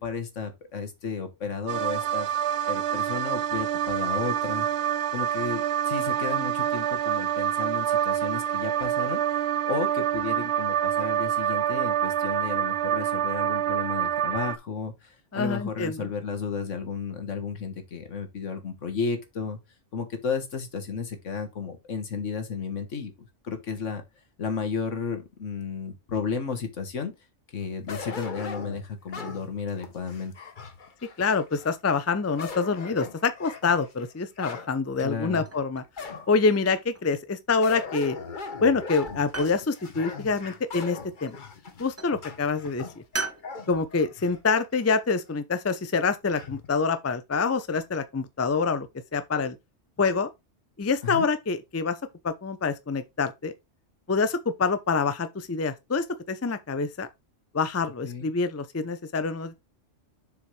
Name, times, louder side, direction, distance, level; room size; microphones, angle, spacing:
voice 1, 0.0-2.3 2.7-4.7 5.1-19.6 19.9-24.0 24.4-27.1 27.5-30.3 35.0-35.4 51.0-51.3 58.0-58.3, left 5 dB, 80° left, 1.7 m, -33 dB
sound 1, 1.7-14.6, right 10 dB, 70° right, 0.8 m, -27 dB
voice 2, 15.3-16.1 31.2-35.8 36.3-38.2 38.6-41.4 41.8-43.0 43.7-49.6 50.0-50.3 50.8-52.0 52.2-53.5 54.1-57.1 57.5-59.6, left 4 dB, 20° left, 0.4 m, -26 dB
sound 2, 27.9-31.7 32.2-34.7 35.2-35.3 36.0-36.6 37.6-44.7 45.1-45.2 46.3-46.7, left 5 dB, 45° left, 1.1 m, -40 dB
sound 3, 35.4-36.2 36.5-37.2 38.0-38.5 38.7-39.6 41.1-41.6 42.0-42.2 43.1-43.5, right 3 dB, 10° right, 1.1 m, -37 dB
7.1 x 3.7 x 4.7 m
omnidirectional pair, 1.3 m